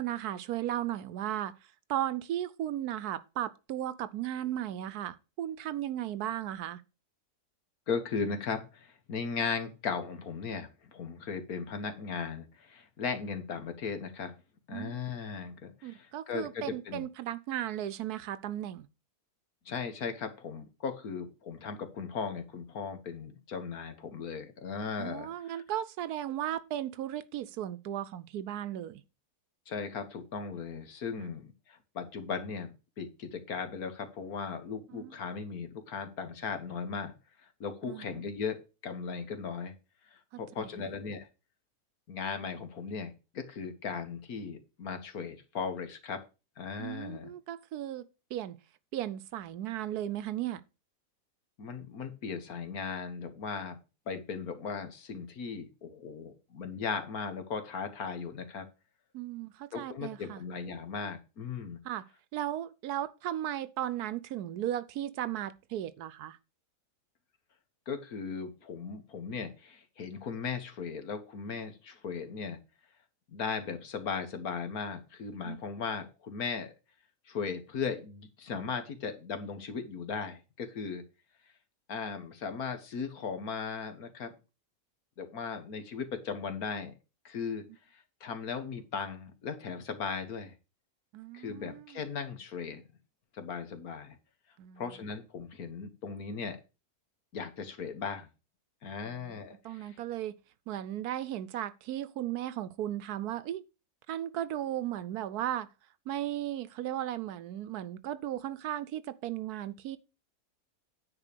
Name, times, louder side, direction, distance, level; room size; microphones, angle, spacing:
voice 1, 0.0-1.5 1.9-6.8 14.7-15.0 15.8-18.9 25.0-29.0 31.2-31.3 34.9-35.2 37.9-38.2 40.6-40.9 46.8-48.6 48.9-50.6 59.1-60.4 61.8-66.4 75.4-75.6 91.1-92.0 94.6-94.9 99.0-100.4 100.7-103.6 104.1-105.7 106.1-110.0, right 12 dB, 75° right, 1.1 m, -36 dB
voice 2, 7.9-14.3 14.7-17.0 19.7-25.6 29.7-37.1 37.6-38.6 38.8-39.7 40.4-41.3 42.1-46.2 46.6-47.3 51.6-53.8 54.1-58.7 59.7-61.8 67.9-72.6 73.3-76.7 77.3-81.0 81.9-84.3 85.2-86.9 87.3-87.6 88.2-90.5 91.3-92.8 93.3-94.2 94.8-96.6 97.3-98.3 98.8-100.0, left 5 dB, 65° left, 1.7 m, -37 dB
9.8 x 4.4 x 6.7 m
omnidirectional pair, 1.7 m